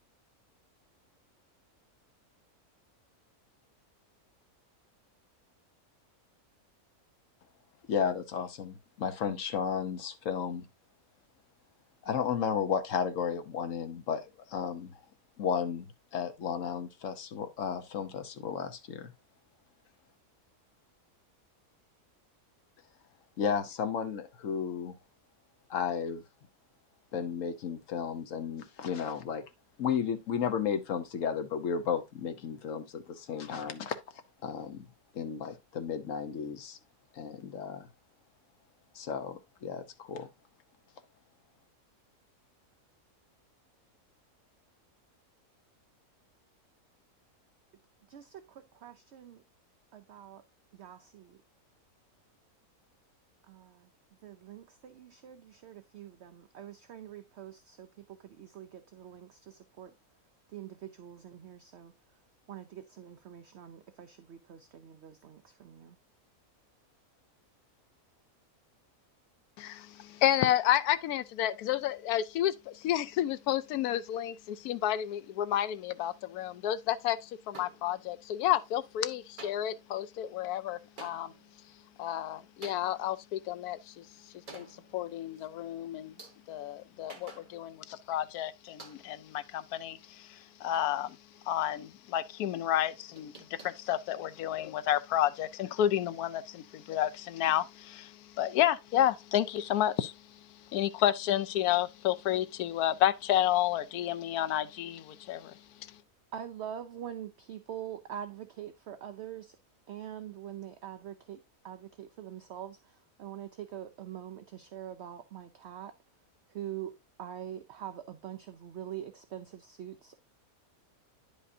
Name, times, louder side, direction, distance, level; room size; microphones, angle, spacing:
voice 1, 7.9-10.7 12.0-15.0 15.4-19.1 23.4-25.0 25.7-26.2 27.1-29.4 29.8-34.0 34.4-34.9 35.1-36.8 37.1-37.9 38.9-40.3, left 7 dB, 65° left, 1.2 m, -33 dB
voice 2, 48.1-49.4 49.9-50.4 50.7-51.4 53.5-53.9 54.2-59.9 60.5-61.9 62.5-66.0 106.3-109.6 109.9-115.9 116.5-120.2, right 10 dB, 65° right, 0.7 m, -44 dB
voice 3, 69.6-81.3 82.0-84.0 84.5-84.7 84.9-86.1 86.5-91.2 91.5-93.3 93.6-100.1 100.7-105.5, left 12 dB, 90° left, 1.1 m, -30 dB
Trash Can, 77.5-78.3 78.6-79.1 79.4-88.0 88.2-88.3 88.8-89.3 89.8-91.5 91.8-91.9 92.2-92.3 92.6-94.6, right 3 dB, 35° right, 1.3 m, -54 dB
9.8 x 5.1 x 2.6 m
omnidirectional pair, 1.6 m